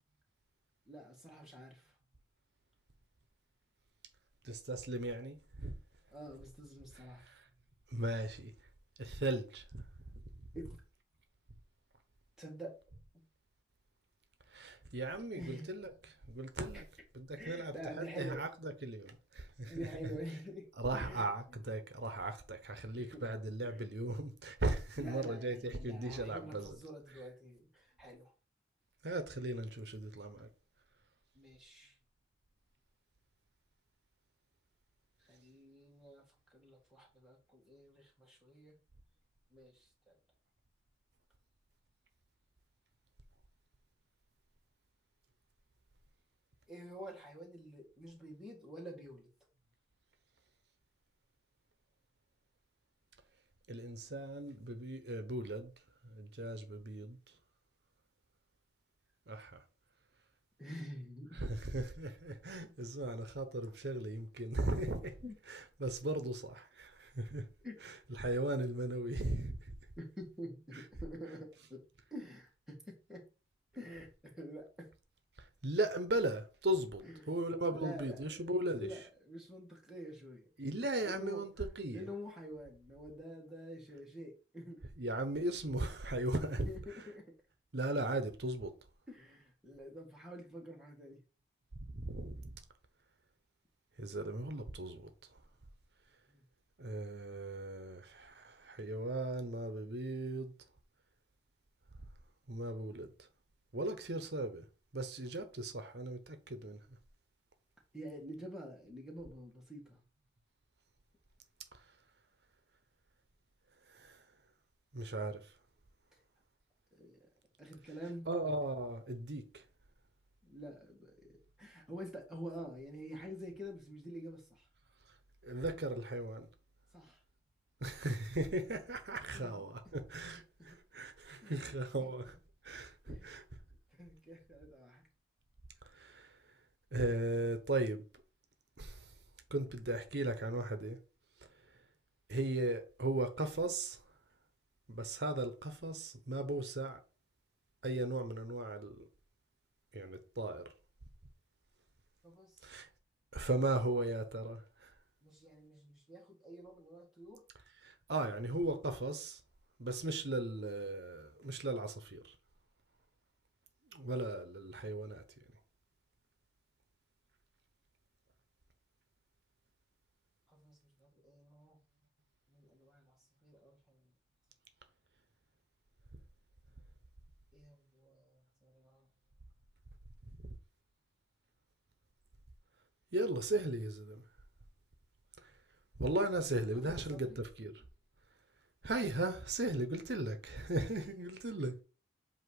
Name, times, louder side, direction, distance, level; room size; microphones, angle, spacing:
voice 1, 0.9-1.9 6.1-7.3 10.6-10.8 12.4-12.7 13.1-13.2 15.3-15.8 16.7-16.8 17.4-18.5 19.6-21.6 23.0-23.3 23.7-23.9 25.0-28.3 31.4-32.0 35.2-36.2 36.5-38.8 39.5-40.2 46.7-49.3 60.6-61.4 65.2-65.3 67.6-67.8 70.0-71.8 72.1-73.3 73.7-74.9 77.0-77.3 77.6-80.5 81.1-81.4 81.9-84.8 86.7-87.3 89.1-91.2 96.3-96.4 107.9-110.0 116.9-117.3 117.6-118.3 120.4-124.7 126.9-127.2 129.3-129.9 130.3-130.8 131.4-132.1 133.0-133.3 133.9-135.1 152.2-152.7 155.2-157.4 170.5-171.8 172.5-173.2 173.4-174.1 177.5-179.1 186.7-187.4 191.0-191.1, equal, 5° right, 1.8 m, -48 dB
voice 2, 4.4-5.7 7.9-8.5 9.0-9.8 14.5-15.9 16.3-16.8 17.1-19.9 20.8-26.8 29.0-30.5 53.7-55.7 56.0-57.2 59.3-59.6 61.4-65.1 65.8-67.4 68.2-69.6 75.6-77.0 77.3-78.9 80.6-82.1 85.0-86.7 87.7-88.7 91.8-92.5 94.0-95.1 96.8-100.5 102.5-103.1 103.7-104.6 104.9-106.8 113.9-114.2 114.9-115.4 118.3-119.5 125.4-126.5 127.8-132.3 132.6-133.4 135.9-136.3 136.9-138.0 138.8-139.1 139.5-141.0 142.3-144.0 144.9-147.0 147.8-149.0 149.9-150.7 152.6-152.9 153.3-154.9 157.8-159.4 159.8-162.3 163.9-165.2 183.1-184.2 186.0-187.7 188.8-191.8, right 2 dB, 70° right, 1.0 m, -37 dB
7.9 x 2.9 x 4.8 m
head